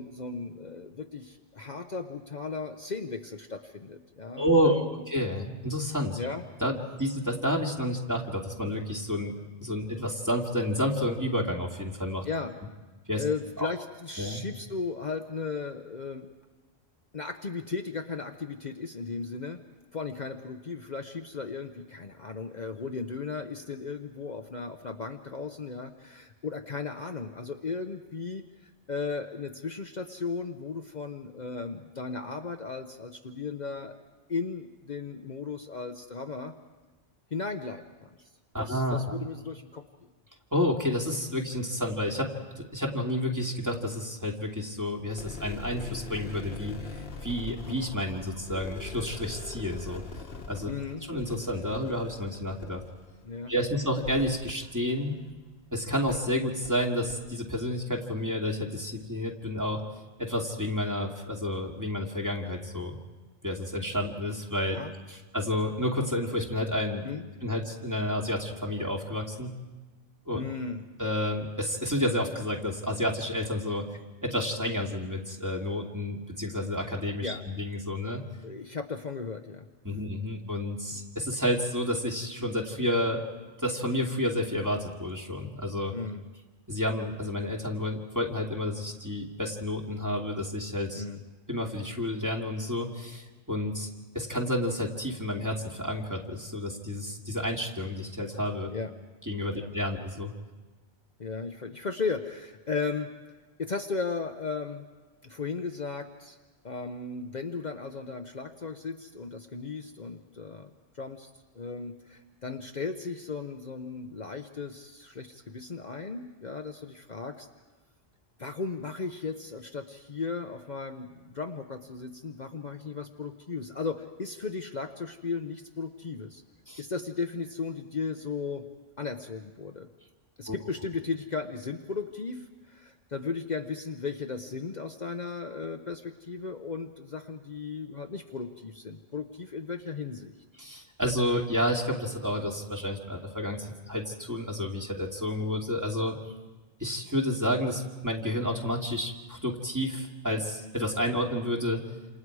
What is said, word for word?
so 'n, äh, wirklich harter, brutaler Szenenwechsel stattfindet, ja, Oh, ähm okay, interessant. Ja? Da diese das da habe ich noch nicht nachgedacht, dass man wirklich so 'n so 'n etwas sanfter 'n sanfteren Übergang auf jeden Fall macht. Ja, Wie heißt äh, vielleicht ja. schiebst du halt 'ne, ähm 'ne Aktivität, die gar keine Aktivität ist in dem Sinne, vor allen Dingen keine produktive. Vielleicht schiebst du da irgendwie, keine Ahnung, äh, hol dir 'n Döner, isst den irgendwo auf 'ner auf 'ner Bank draußen, ja, oder keine Ahnung. Also, irgendwie, äh, 'ne Zwischenstation, wo du von, ähm, deiner Arbeit als als Studierender in den Modus als Drummer hineingleiten kannst. Das das würde mir Aha. so durch 'n Kopf gehen. Oh, okay, das ist wirklich interessant, weil ich habe d ich habe noch nie wirklich gedacht, dass es halt wirklich so, wie heißt das, einen Einfluss bringen würde, wie wie wie ich meinen sozusagen Schlussstrich ziehe so. Also, das ist Mhm. schon interessant, darüber habe ich noch nicht nachgedacht. Ja. Ja, ich muss auch ehrlich gestehen, es kann auch sehr gut sein, dass diese Persönlichkeit von mir, da ich halt diszipliniert bin, auch etwas wegen meiner F also, wegen meiner Vergangenheit so, wie heißt das, entstanden ist, weil Ja. also, nur kurz zur Info, ich bin halt ein Mhm. ich bin halt in einer asiatischen Familie aufgewachsen und, Mhm. äh, es es wird ja sehr oft gesagt, dass asiatische Eltern so etwas strenger sind mit, äh, Noten beziehungsweise Ja. akademischen Dingen so, ne? Ich habe davon gehört, ja. Mhm, mhm. Und es ist halt so, dass ich schon seit früher dass von mir früher sehr viel erwartet wurde schon. Also, Mhm. sie haben also, meine Eltern wollen wollten halt immer, dass ich die besten Noten habe, dass ich halt Mhm. immer für die Schule lerne und so. Und es kann sein, dass es halt tief in meinem Herzen verankert ist, sodass dieses diese Einstellung, die ich halt habe Ja. gegenüber dem Ja. Lernen so. Ja, ich ver ich verstehe. Ähm, jetzt hast du ja, ähm, vorhin gesagt, ähm, wenn du dann also an deinem Schlagzeug sitzt und das genießt und, äh, drummst, ähm, dann stellt sich so 'n so 'n leichtes, schlechtes Gewissen ein, ja, dass du dich fragst: „Warum mache ich jetzt, anstatt hier auf meinem Drumhocker zu sitzen warum mache ich nicht was Produktives?“ Also, ist für dich Schlagzeugspielen nichts Produktives? Ist das die Definition, die dir so anerzogen wurde? Es gibt bestimmte Tätigkeiten, die sind produktiv. Dann würde ich gern wissen, welche das sind aus deiner, äh, Perspektive und Sachen, die halt nicht produktiv sind. Produktiv in welcher Hinsicht? Also, ja, ich glaube, das hat auch etwas wahrscheinlich mit meiner Vergangenheit zu tun, also, wie ich halt erzogen wurde. Also, ich würde sagen, dass mein Gehirn automatisch produktiv als etwas einordnen würde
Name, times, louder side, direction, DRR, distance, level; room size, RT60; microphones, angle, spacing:
voice 1, 0.0-5.0 6.1-6.4 12.2-12.6 13.2-16.3 17.1-19.6 19.9-34.0 34.3-36.5 37.3-38.1 38.6-39.9 50.7-51.0 53.2-53.5 64.7-64.9 67.0-67.3 70.3-70.8 77.2-77.4 78.4-79.7 80.9-81.0 85.9-86.2 90.9-91.2 98.7-98.9 99.5-99.7 101.2-103.1 103.6-104.9 105.2-106.4 106.6-111.3 111.5-117.5 118.4-126.4 126.8-128.7 129.0-129.9 130.4-140.3, left 4 dB, 45° left, 5 dB, 1.0 m, -36 dB
voice 2, 4.4-4.8 5.1-6.2 6.6-9.3 9.6-12.2 13.1-13.2 13.6-13.7 14.2-14.4 38.5-39.0 40.5-42.3 42.6-50.0 50.5-50.7 51.1-52.8 53.5-55.2 55.7-59.8 60.2-63.0 63.4-64.8 65.1-67.0 67.4-69.5 70.3-70.4 71.0-73.8 74.2-78.2 79.8-83.2 83.6-85.9 86.7-91.0 91.5-93.9 94.1-98.7 99.2-100.3 126.7-126.8 130.5-130.6 140.6-146.2 146.8-151.8, left 1 dB, 15° right, -1 dB, 2.6 m, -30 dB
sound 1, 45.1-55.5 56.0-56.2 56.6-56.7 57.1-57.2, left 4 dB, 65° left, 1.5 m, -43 dB
29.0 x 27.5 x 4.8 m, 1.2 s
omnidirectional pair, 1.1 m